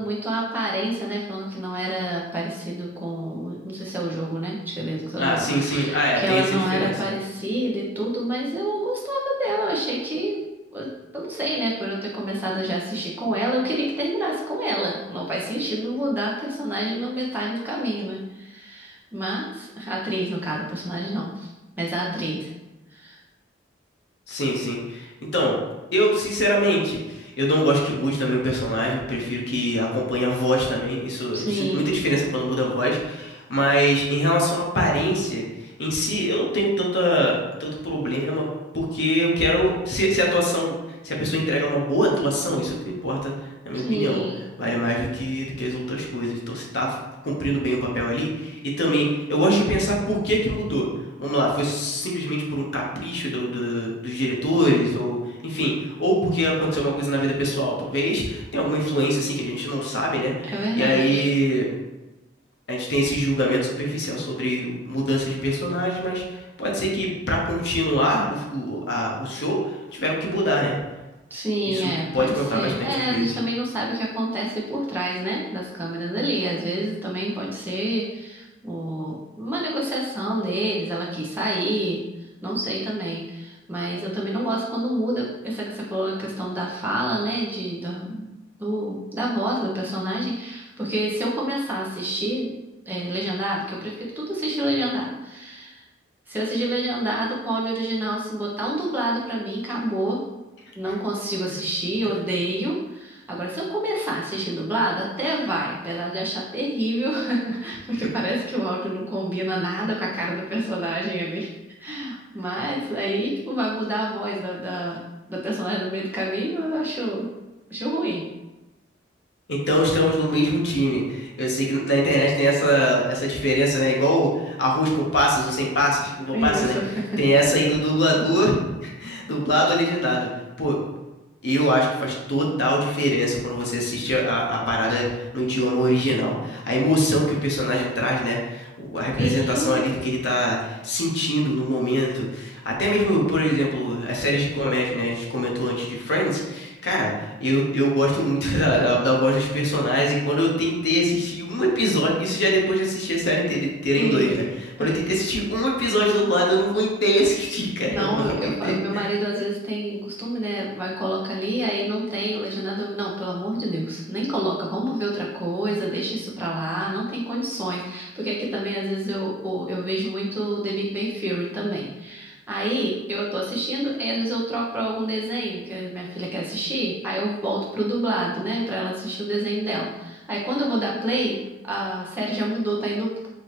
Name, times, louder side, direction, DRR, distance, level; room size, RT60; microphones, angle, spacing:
voice 1, 0.0-10.4 10.7-21.5 21.8-22.5 22.9-23.2 28.5-28.6 31.3-32.0 43.7-44.4 60.4-61.2 71.3-88.3 88.6-92.5 92.9-95.8 96.3-100.2 100.7-111.5 111.8-115.0 115.3-117.3 117.7-118.3 126.3-127.2 134.9-135.0 139.1-139.8 154.0-154.4 154.8-155.0 157.9-181.4 181.7-183.3, right 1 dB, 10° right, -5 dB, 0.8 m, -27 dB
voice 2, 5.2-6.9 24.3-25.5 25.9-38.5 38.7-40.7 41.0-43.3 43.7-44.2 44.6-47.0 47.2-50.9 51.2-61.7 62.7-70.8 71.7-73.3 119.5-126.8 127.2-128.5 128.8-130.3 130.6-130.8 131.4-154.4 154.8-159.1, equal, 65° left, -1 dB, 0.8 m, -23 dB
4.3 x 2.7 x 3.1 m, 1.1 s
head